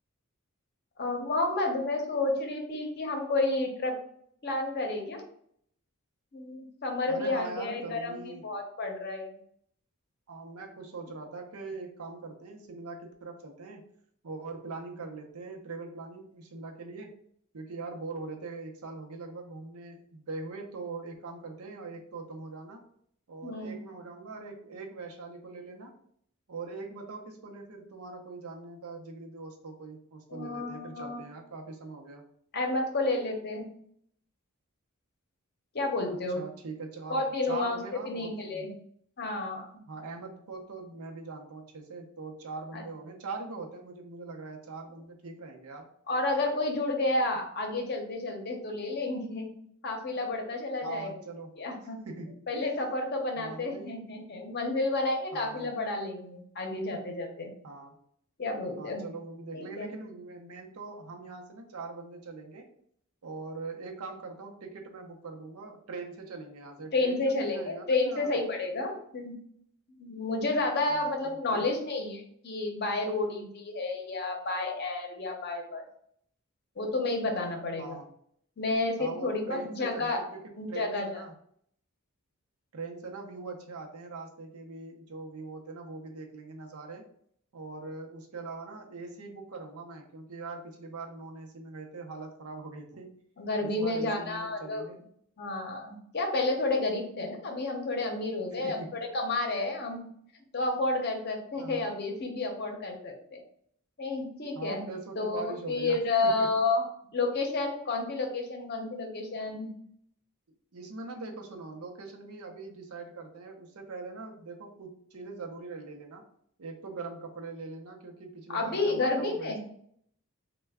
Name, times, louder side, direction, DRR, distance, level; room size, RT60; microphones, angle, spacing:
voice 1, 1.0-3.9 4.4-5.2 6.3-9.3 23.4-23.8 30.3-31.2 32.5-33.7 35.7-36.4 37.1-38.7 39.2-39.7 42.7-42.8 46.1-49.5 49.8-51.1 51.6-52.0 52.5-57.5 58.4-59.1 59.5-59.9 66.9-69.4 70.0-75.8 76.8-78.0 78.6-80.2 80.6-81.2 93.4-94.9 95.4-98.8 99.1-100.0 100.5-103.4 104.0-104.8 105.2-106.8 107.1-109.7 118.5-119.6, left 2 dB, 50° left, 2 dB, 0.7 m, -31 dB
voice 2, 7.1-8.4 10.3-13.9 14.2-17.2 17.5-22.8 23.3-26.0 26.5-32.2 36.1-38.7 39.9-45.9 50.8-51.6 52.1-52.6 53.4-53.9 55.3-55.7 57.6-58.0 58.8-62.7 63.2-68.4 70.9-71.6 77.8-78.1 79.0-81.3 82.7-87.0 87.5-93.2 93.6-95.0 98.6-99.0 101.6-101.8 104.5-106.0 106.2-106.5 110.7-116.3 116.6-119.6, right 3 dB, 85° right, 3 dB, 0.6 m, -42 dB
3.2 x 2.2 x 3.4 m, 0.66 s
head